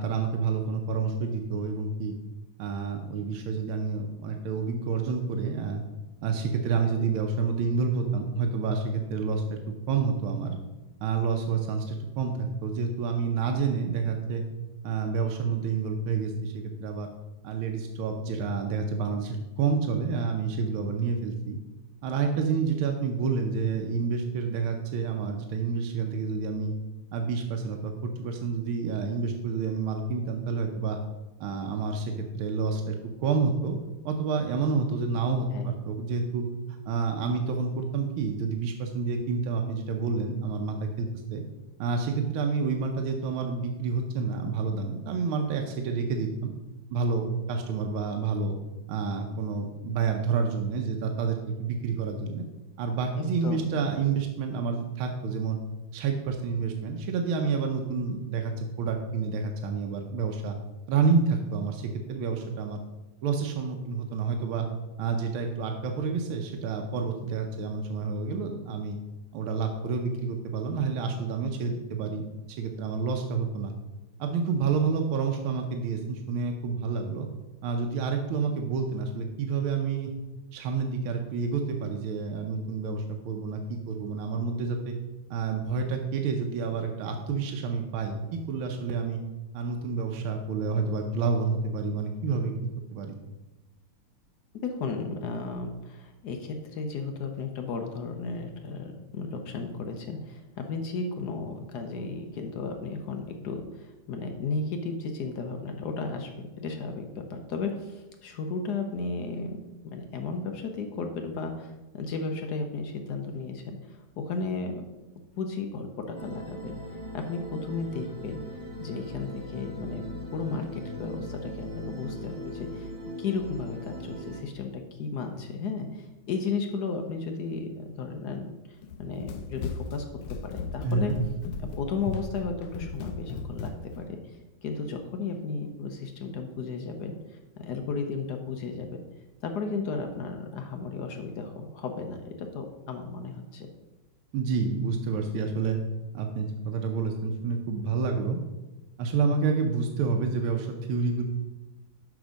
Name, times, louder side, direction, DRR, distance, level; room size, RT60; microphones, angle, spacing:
voice 1, 0.0-2.2 2.6-5.8 6.2-9.6 9.9-10.5 11.0-14.4 14.8-17.1 17.4-21.6 22.0-26.7 27.1-31.0 31.4-33.8 34.0-36.5 36.8-41.4 41.8-46.5 46.9-48.6 48.9-52.4 52.8-55.6 55.9-60.6 60.9-62.8 63.2-64.7 65.0-69.0 69.3-72.2 72.6-73.7 74.2-77.3 77.6-80.1 80.5-84.9 85.3-89.2 89.5-92.5 92.9-93.2 130.8-131.2 144.3-145.8 146.1-148.4 149.0-151.2, right 5 dB, 80° right, 3 dB, 1.6 m, -29 dB
voice 2, 53.2-53.7 94.6-114.9 115.4-116.8 117.1-118.4 118.8-120.1 120.3-122.9 123.2-128.5 129.0-131.1 131.8-134.2 134.6-138.9 139.4-143.7, left 4 dB, 65° left, 5 dB, 1.1 m, -34 dB
sound 1, 116.2-124.4, equal, 45° right, 0.8 m, -39 dB
Run, 128.8-134.0, left 5 dB, 90° left, 1.5 m, -36 dB
6.3 x 6.0 x 5.0 m, 1.0 s
omnidirectional pair, 2.3 m